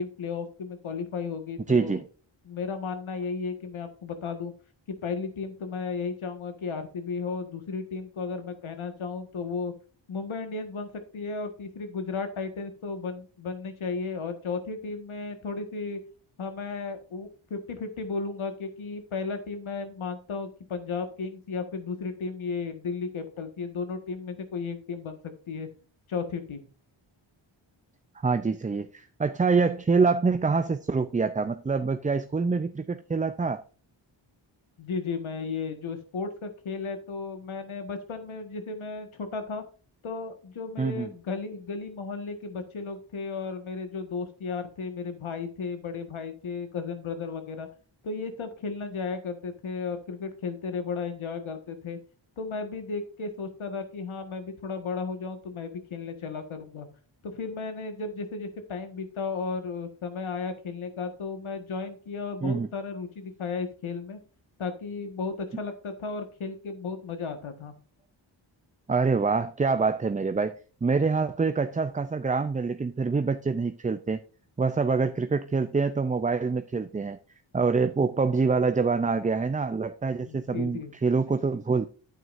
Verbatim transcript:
Playoff में qualify होगी। जी जी। तो मेरा मानना यही है कि मैं आपको बता दूं कि पहली टीम तो मैं यही चाहूंगा कि आरसीबी हो। दूसरी टीम को अगर मैं कहना चाहूँ तो वो मुंबई इंडियंस बन सकती है, और तीसरी गुजरात टाइटंस तो बन बननी चाहिए। और चौथी टीम में थोड़ी सी, हाँ, मैं फिफ्टी फिफ्टी बोलूंगा, क्योंकि पहला टीम मैं मानता हूँ कि पंजाब किंग्स, या फिर दूसरी टीम ये दिल्ली कैपिटल्स, ये दोनों टीम में से कोई एक टीम बन सकती है चौथी टीम। हाँ जी, सही है। अच्छा, यह खेल आपने कहाँ से शुरू किया था? मतलब क्या स्कूल में भी क्रिकेट खेला था? जी जी, मैं ये जो स्पोर्ट्स का खेल है तो मैंने बचपन में, जैसे मैं छोटा था, तो जो हम्म मेरे हम्म। गली गली मोहल्ले के बच्चे लोग थे और मेरे जो दोस्त यार थे, मेरे भाई थे, बड़े भाई थे, कजन ब्रदर वगैरह, तो ये सब खेलना जाया करते थे और क्रिकेट खेलते रहे, बड़ा एंजॉय करते थे। तो मैं भी देख के सोचता था कि हाँ, मैं भी थोड़ा बड़ा हो जाऊं तो मैं भी खेलने चला करूंगा। तो फिर मैंने जब जैसे जैसे टाइम बीता और समय आया खेलने का, तो मैं ज्वाइन किया और बहुत हम्म सारा रुचि दिखाया इस खेल में, ताकि बहुत अच्छा लगता था और खेल के बहुत मजा आता था। अरे वाह, क्या बात है मेरे भाई। मेरे यहाँ तो एक अच्छा खासा ग्राउंड है, लेकिन फिर भी बच्चे नहीं खेलते। वह सब अगर क्रिकेट खेलते हैं तो मोबाइल में खेलते हैं। और ये वो पबजी वाला जमाना आ गया है ना, लगता है जैसे सब जी जी। खेलों को तो भूल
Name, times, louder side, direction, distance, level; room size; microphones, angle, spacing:
voice 1, 0.0-2.0 2.4-4.5 4.9-9.7 10.1-16.0 16.4-25.7 26.1-26.7 34.8-39.6 40.0-47.7 48.0-52.0 52.4-56.9 57.2-64.2 64.6-67.7 77.8-77.9 80.1-80.9, left 4 dB, 75° left, 1.7 m, -34 dB
voice 2, 1.7-2.0 28.2-33.6 40.8-41.1 62.4-62.7 68.9-70.5 70.8-74.2 74.6-77.2 77.5-81.9, right 4 dB, 15° right, 0.4 m, -25 dB
9.2 x 9.1 x 2.6 m
cardioid pair, 75°, 48 cm